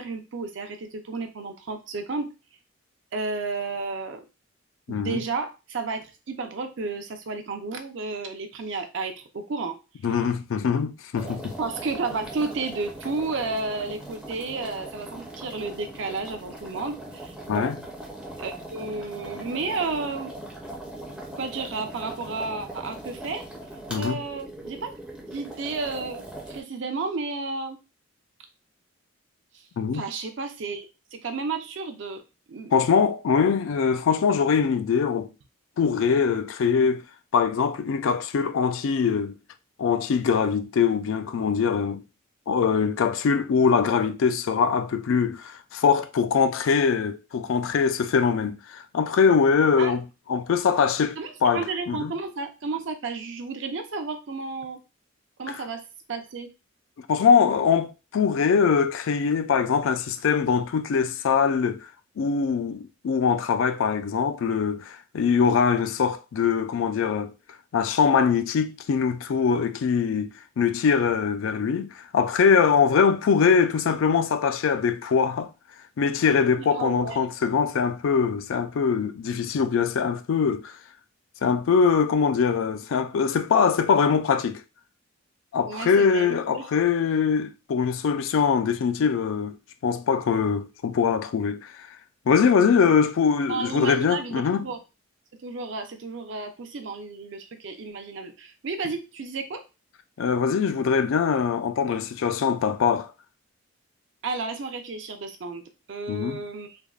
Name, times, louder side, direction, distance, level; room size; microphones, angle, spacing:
voice 1, 0.0-2.3 3.1-4.2 4.9-9.8 11.1-11.3 11.6-17.7 18.4-20.3 21.4-23.5 23.9-25.0 25.3-27.8 29.5-29.6 29.9-32.2 32.5-32.7 49.8-49.9 51.2-54.8 55.4-56.5 76.6-77.2 85.7-86.7 93.5-94.8 95.3-99.6 104.2-106.8, right 3 dB, 60° right, 0.5 m, -32 dB
voice 2, 4.9-5.2 10.0-11.5 17.5-17.8 23.9-24.2 29.8-30.1 32.7-35.3 35.8-37.0 37.3-39.3 39.8-42.0 42.5-50.0 50.3-52.1 57.1-61.9 62.2-67.3 67.7-75.5 76.0-80.7 81.4-84.6 85.5-89.5 89.8-91.9 92.3-94.7 100.2-103.1 106.1-106.4, left 6 dB, 70° left, 0.3 m, -22 dB
sound 1, 11.1-26.6, right 1 dB, 5° right, 0.4 m, -40 dB
3.4 x 2.0 x 2.3 m
head